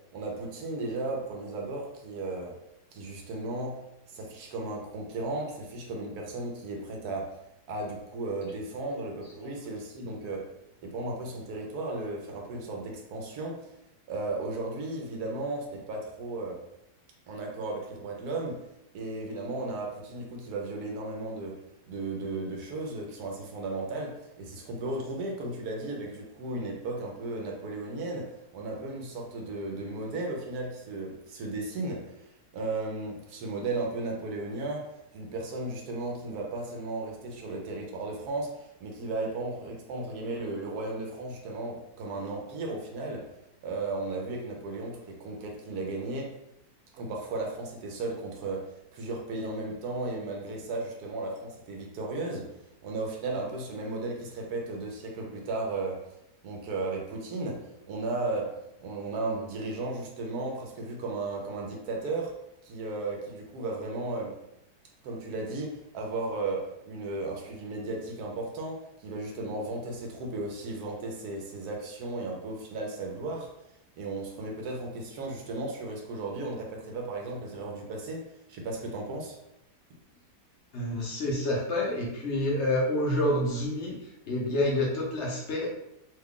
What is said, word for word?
On a Poutine déjà, premier abord, qui, euh, qui justement s'affiche comme un conquérant, qui s'affiche comme une personne qui est prête à, à du coup euh, défendre le peuple russe et aussi donc euh, étendre un peu son territoire, le, faire un peu une sorte d'expansion. Euh, Aujourd'hui, évidemment, ce n'est pas trop euh, en accord avec les droits de l'homme et évidemment, on a Poutine du coup qui va violer énormément de, de, de, de choses qui sont assez fondamentales et c'est ce qu'on peut retrouver, comme tu l'as dit, avec du coup une époque un peu napoléonienne. On a un peu une sorte de, de modèle au final qui se, qui se dessine, euh, ce modèle un peu napoléonien d'une personne justement qui ne va pas seulement rester sur le territoire de France, mais qui va expandre, expandre le, le royaume de France justement comme un empire au final. Euh, on a vu avec Napoléon toutes les conquêtes qu'il a gagnées, comme parfois la France était seule contre plusieurs pays en même temps et malgré ça justement la France était victorieuse. On a au final un peu ce même modèle qui se répète deux siècles plus tard euh, donc, euh, avec Poutine. On a, on a un dirigeant justement presque vu comme un, comme un dictateur qui, euh, qui du coup va vraiment, euh, comme tu l'as dit, avoir euh, une, un suivi médiatique important, qui va justement vanter ses troupes et aussi vanter ses, ses actions et un peu au final sa gloire. Et on se remet peut-être en question justement sur est-ce qu'aujourd'hui on ne répéterait pas par exemple les erreurs du passé. Je ne sais pas ce que tu en penses. Euh, c'est certain. Et puis euh, aujourd'hui, eh bien, il y a tout l'aspect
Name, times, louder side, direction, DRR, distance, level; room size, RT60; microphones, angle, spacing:
voice 1, 0.1-2.6 2.9-3.8 4.1-7.4 7.7-10.5 10.8-13.7 14.1-16.6 17.3-18.6 18.9-21.6 21.9-32.1 32.5-43.3 43.6-46.3 46.9-52.6 52.8-56.0 56.4-62.3 62.6-64.4 65.0-73.5 74.0-79.4, right 2 dB, 75° right, 1 dB, 1.1 m, -35 dB
voice 2, 80.7-83.9 84.3-85.7, left 1 dB, 55° left, -3 dB, 0.8 m, -28 dB
3.0 x 2.4 x 3.5 m, 0.85 s
omnidirectional pair, 1.8 m